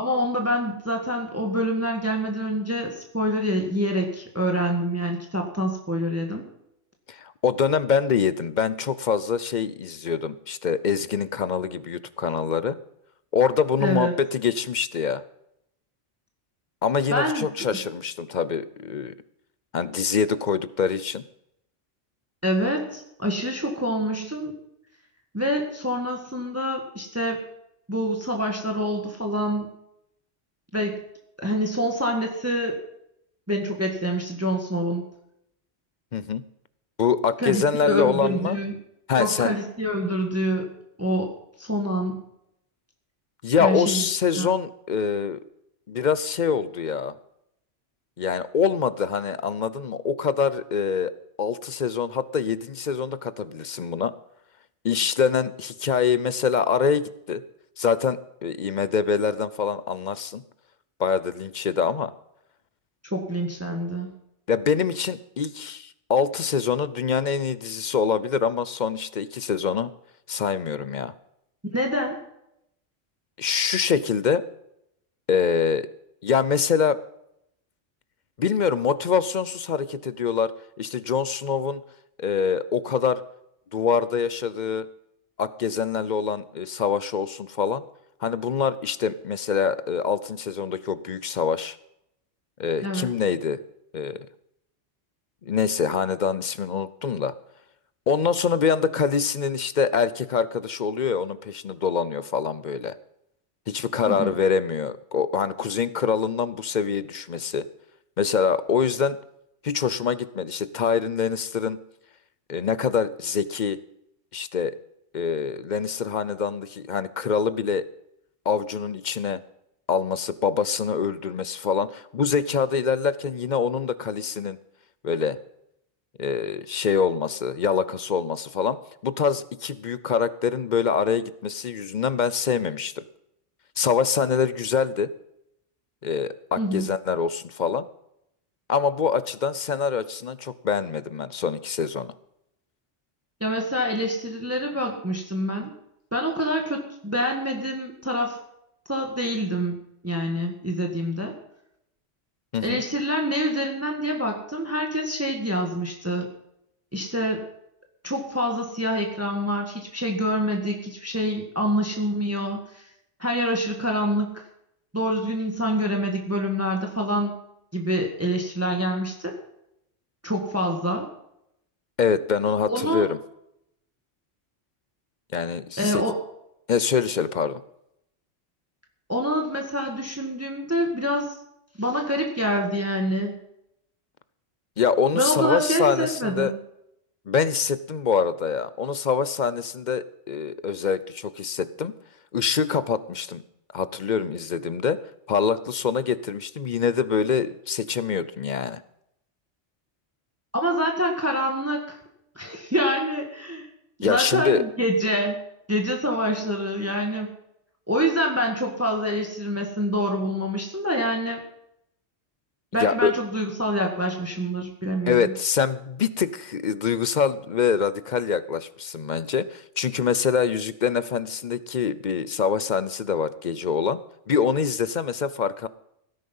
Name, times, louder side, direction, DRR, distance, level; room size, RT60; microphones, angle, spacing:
voice 1, 0.0-6.4 13.8-14.1 17.1-17.7 22.4-24.6 25.3-27.4 27.9-29.7 30.7-30.9 31.4-32.8 33.5-35.0 37.4-38.7 39.2-41.3 41.6-42.2 43.6-44.0 44.4-44.5 63.0-64.1 71.7-72.2 92.8-93.1 104.1-104.3 136.6-136.9 143.4-145.7 146.1-148.4 148.9-149.8 150.0-151.3 152.6-156.3 156.9-157.4 158.0-162.8 163.2-164.5 164.9-167.3 167.7-169.3 170.2-171.1 172.7-173.0 175.8-176.2 179.1-181.3 181.8-183.4 185.1-186.6 200.5-202.0 202.4-203.7 204.0-205.3 205.7-207.3 207.9-211.4 212.7-215.3, equal, 10° right, 2 dB, 1.8 m, -26 dB
voice 2, 7.1-12.8 13.3-15.2 16.8-19.2 19.7-21.2 36.1-36.4 37.0-38.6 39.1-39.6 43.4-45.4 45.9-47.1 48.2-51.1 51.4-54.1 54.8-57.4 57.8-60.4 61.0-62.1 64.5-69.9 70.3-71.1 73.4-74.4 75.3-75.9 76.2-77.0 78.4-80.5 80.8-81.8 82.2-83.2 83.7-84.9 85.4-87.8 88.2-91.8 92.6-93.6 93.9-94.2 95.4-97.3 98.1-102.9 103.7-107.6 108.2-109.2 109.6-111.8 112.5-113.8 114.3-114.8 115.1-117.8 118.5-119.4 119.9-124.6 125.0-125.4 126.2-128.8 129.0-133.0 133.8-135.1 136.0-137.8 138.7-142.1 152.5-152.8 172.0-173.2 175.3-176.0 176.7-177.6 184.8-186.5 187.3-191.9 192.3-193.4 193.7-195.0 195.3-198.8 204.0-204.6 212.8-213.1 215.1-224.0 224.3-225.7, left 6 dB, 50° left, 16 dB, 0.6 m, -25 dB
17.0 x 10.0 x 5.5 m, 0.77 s
omnidirectional pair, 1.2 m